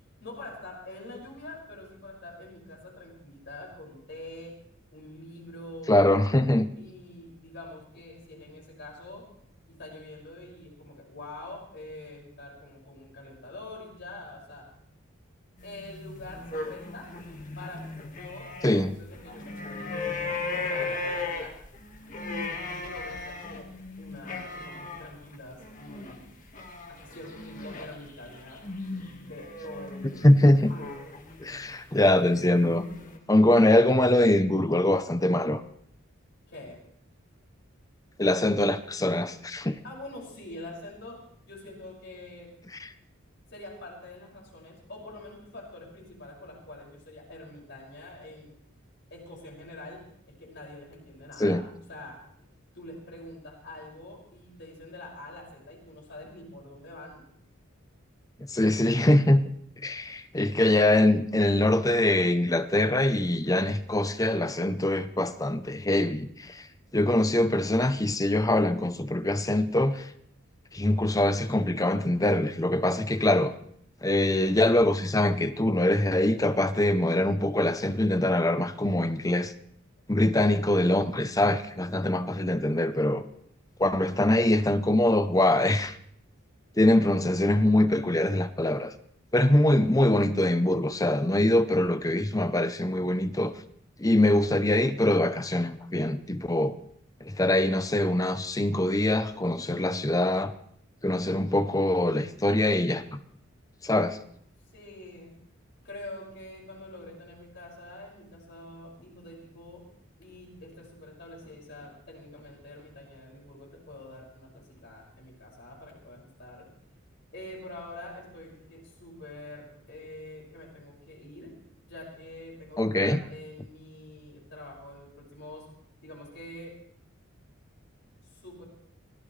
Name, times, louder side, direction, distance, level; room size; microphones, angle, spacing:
voice 1, 0.2-4.5 4.9-5.9 6.8-9.2 9.7-14.7 15.6-17.1 17.6-20.2 20.5-21.6 22.7-23.7 24.0-26.3 26.9-28.7 29.0-30.3 36.5-36.8 39.8-41.2 41.5-42.5 43.5-48.5 49.1-50.1 50.4-51.6 51.9-52.5 52.7-57.3 104.7-105.4 105.8-109.8 110.2-116.7 117.3-121.6 121.8-125.7 126.0-126.7 128.4-128.6, left 2 dB, 55° left, 6.3 m, -45 dB
voice 2, 5.9-6.7 18.6-19.0 30.2-30.7 31.4-32.9 33.3-35.6 38.2-39.8 42.8-42.9 51.4-51.6 58.5-59.4 59.8-66.7 66.9-70.1 70.7-73.5 74.0-79.5 80.1-83.2 83.8-86.0 86.8-88.9 89.3-93.5 94.0-96.8 97.2-100.5 101.0-103.2 103.8-104.2 122.8-123.2, left 1 dB, 15° left, 0.8 m, -23 dB
sound 1, 15.6-18.8 19.1-31.8 32.3-33.2, left 3 dB, 40° left, 1.8 m, -37 dB
24.0 x 17.5 x 3.3 m
head